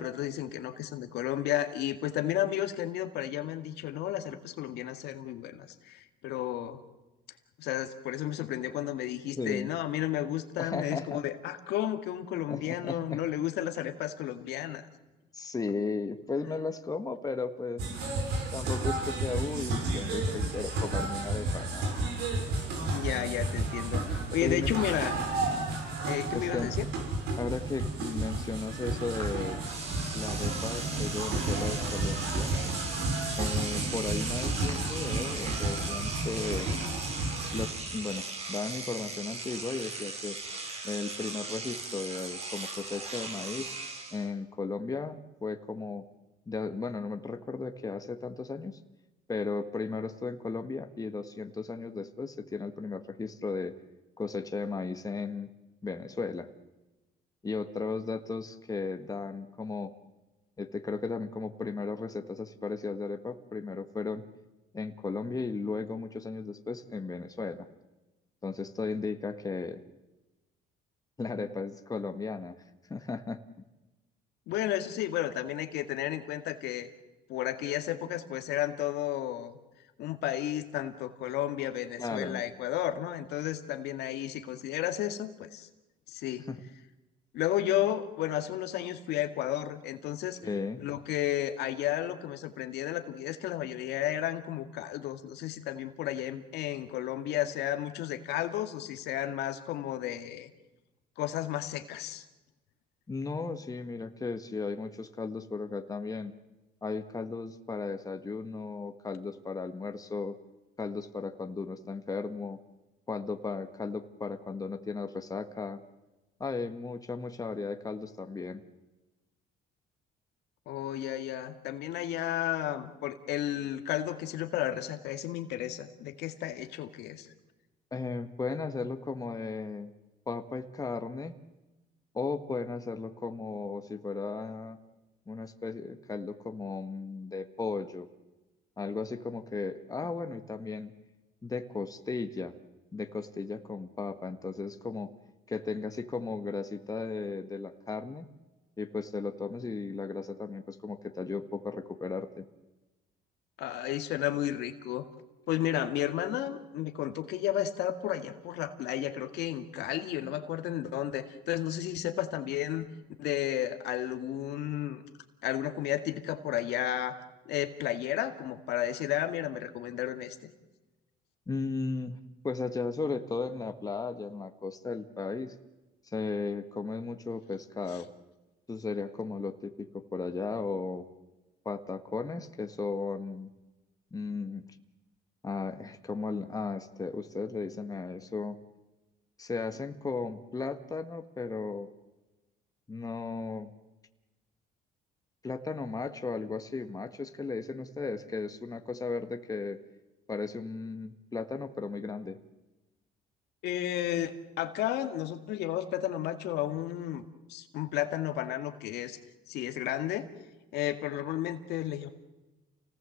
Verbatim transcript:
pero otros dicen que no, que son de Colombia. Y pues también amigos que han ido para allá me han dicho, no, las arepas colombianas se ven muy buenas. Pero, o sea, por eso me sorprendió cuando me dijiste, Sí. no, a mí no me gustan. Es como de, ah, ¿cómo que a un colombiano no le gustan las arepas colombianas? Sí, pues me las como, pero pues tampoco es que sea, uy, qué rico y quiero comerme una arepa, no. Ya, ya te entiendo. Oye, de Oye, hecho, mira, eh, ¿qué me es ibas a que decir? ahora que mencionas eso de la arepa de Venezuela de Colombia, eh, por ahí una vez vi un video donde decían que los, bueno, daban información antigua y decía que el primer registro de como cosecha de maíz en Colombia fue como, de- bueno, no me recuerdo de qué hace tantos años, pero primero estuvo en Colombia y doscientos años después se tiene el primer registro de cosecha de maíz en Venezuela. Y otros datos que dan como, este, creo que también como primeras recetas así parecidas de arepa, primero fueron en Colombia y luego muchos años después en Venezuela. Entonces todo indica que la arepa es colombiana. Bueno, eso sí, bueno, también hay que tener en cuenta que por aquellas épocas pues eran todo un país, tanto Colombia, Venezuela, Claro, Ecuador, ¿no? Entonces también ahí si consideras eso, pues sí. Luego yo, bueno, hace unos años fui a Ecuador, entonces sí, lo que allá lo que me sorprendía de la comida es que la mayoría eran como caldos. No sé si también por allá en, en Colombia sean muchos de caldos o si sean más como de cosas más secas. no, sí, mira que sí hay muchos caldos por acá también. Hay caldos para desayuno, caldos para almuerzo, caldos para cuando uno está enfermo, caldo para, caldo para cuando uno tiene resaca. Hay mucha, mucha variedad de caldos también. Oh, ya, ya. También allá por el caldo que sirve para la resaca, ese me interesa. ¿De qué está hecho o qué es? Eh, pueden hacerlo como de papa y carne o pueden hacerlo como si fuera una especie de caldo como mm, de pollo. Algo así como que, ah, bueno, y también de costilla, de costilla con papa. Entonces, como que tenga así como grasita de, de la carne y pues te lo tomes y la grasa también pues como que te ayuda un poco a recuperarte. Ay, suena muy rico. Pues mira, mi hermana me contó que ella va a estar por allá por la playa, creo que en Cali, o no me acuerdo en dónde. Entonces, no sé si sepas también de algún, alguna comida típica por allá, eh, playera, como para decir, ah, mira, me recomendaron este. Mm, pues allá, sobre todo en la playa, en la costa del país, se come mucho pescado. Eso sería como lo típico por allá, o patacones, que son, mm, ah, como, el- ah, este, ustedes le dicen a eso, se hacen con plátano, pero no, plátano macho, algo así, macho es que le dicen ustedes, que es una cosa verde que parece un plátano, pero muy grande. Eh, acá nosotros llevamos plátano macho a un, un plátano banano que es, sí es grande, eh, pero normalmente le llamamos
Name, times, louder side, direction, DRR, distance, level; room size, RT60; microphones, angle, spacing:
voice 1, 0.0-6.8 7.6-14.8 22.9-25.2 26.0-26.8 74.5-76.9 77.3-79.6 80.0-85.7 86.1-86.4 87.3-90.4 90.8-100.5 101.2-102.2 120.7-127.3 153.6-155.0 155.5-162.9 163.2-165.0 165.4-167.1 167.5-170.4 203.6-207.2 207.5-209.2 209.5-210.3 210.7-212.1, left 12 dB, 80° left, 6 dB, 2.1 m, -32 dB
voice 2, 9.4-9.7 10.6-11.2 12.5-13.2 15.3-18.0 18.5-21.9 24.4-24.8 26.3-26.7 27.4-29.6 30.1-32.5 33.4-36.7 37.5-40.4 40.8-43.8 44.1-46.0 46.5-48.8 49.3-53.7 54.2-55.5 55.8-56.5 57.4-59.9 60.6-64.2 64.7-67.7 68.4-69.8 71.2-72.6 72.9-73.4 82.0-82.4 86.5-86.6 90.4-90.8 103.1-106.3 106.8-110.4 110.8-112.6 113.1-115.8 116.4-118.6 127.9-129.9 130.3-131.4 132.1-134.8 135.3-138.1 138.8-140.9 141.4-142.6 142.9-145.1 145.5-148.3 148.8-152.4 171.5-172.2 172.4-175.5 176.1-178.1 178.7-181.0 181.6-183.5 184.1-184.6 185.4-188.6 189.4-191.9 192.9-193.7 195.4-199.8 200.3-202.4, left 4 dB, 20° left, 7 dB, 1.7 m, -35 dB
sound 1, 17.8-37.6, right 2 dB, 80° right, 6.9 m, -32 dB
Engine / Domestic sounds home sounds, 29.2-29.3 29.6-44.3, right 3 dB, 40° right, 6.2 m, -39 dB
29.0 x 18.5 x 8.0 m, 1.1 s
cardioid pair, 110°, 17 cm